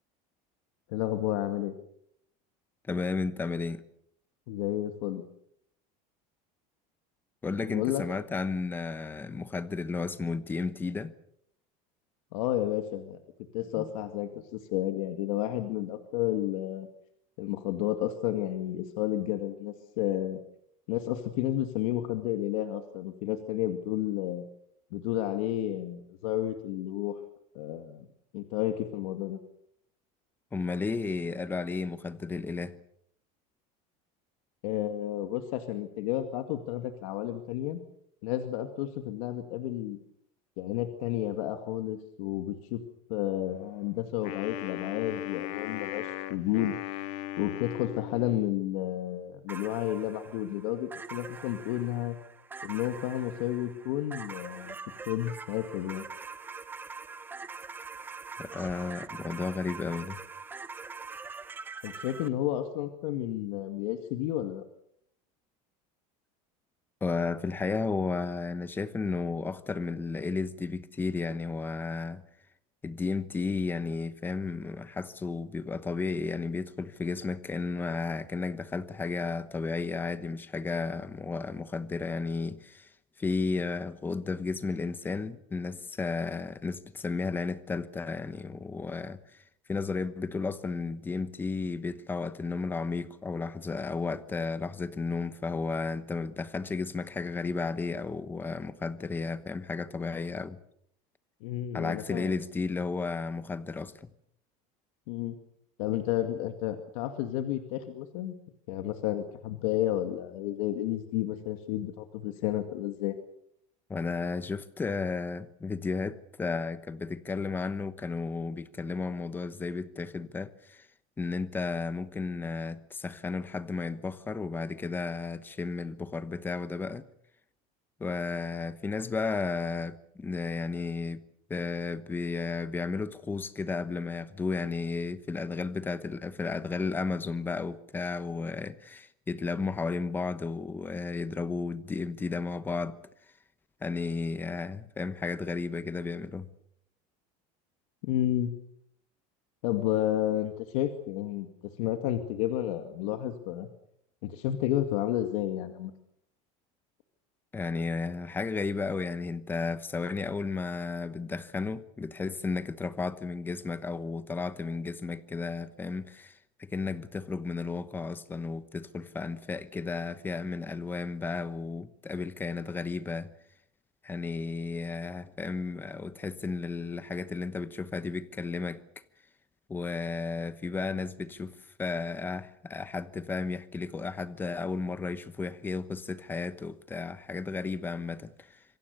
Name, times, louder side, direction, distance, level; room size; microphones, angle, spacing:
voice 1, 0.9-1.8 4.5-5.2 7.7-8.0 12.3-13.2 13.5-16.9 17.4-20.4 20.9-24.5 24.9-27.2 27.5-28.1 28.3-29.4 34.6-37.8 38.2-40.0 40.6-42.8 43.1-46.8 47.4-52.2 52.6-54.8 55.1-56.1 61.8-64.6 101.4-102.3 105.1-105.4 105.8-108.3 108.7-113.2 148.0-148.5 149.6-151.5 151.8-153.7 154.2-155.9, left 13 dB, 80° left, 2.2 m, -31 dB
voice 2, 2.9-3.8 7.4-11.1 13.8-13.9 30.5-32.8 58.4-60.2 67.0-72.2 72.8-82.9 83.2-89.4 89.7-100.6 101.7-104.1 113.9-120.9 121.2-127.0 128.0-131.2 131.5-143.0 143.8-146.5 157.5-173.3 174.0-178.8 179.7-188.6, left 4 dB, 10° left, 1.0 m, -33 dB
Wind instrument woodwind instrument, 44.2-48.7, left 16 dB, 65° left, 1.6 m, -38 dB
sound 1, 49.5-62.3, right 4 dB, 10° right, 1.0 m, -44 dB
26.5 x 23.5 x 6.7 m
cardioid pair, 170°, 17 cm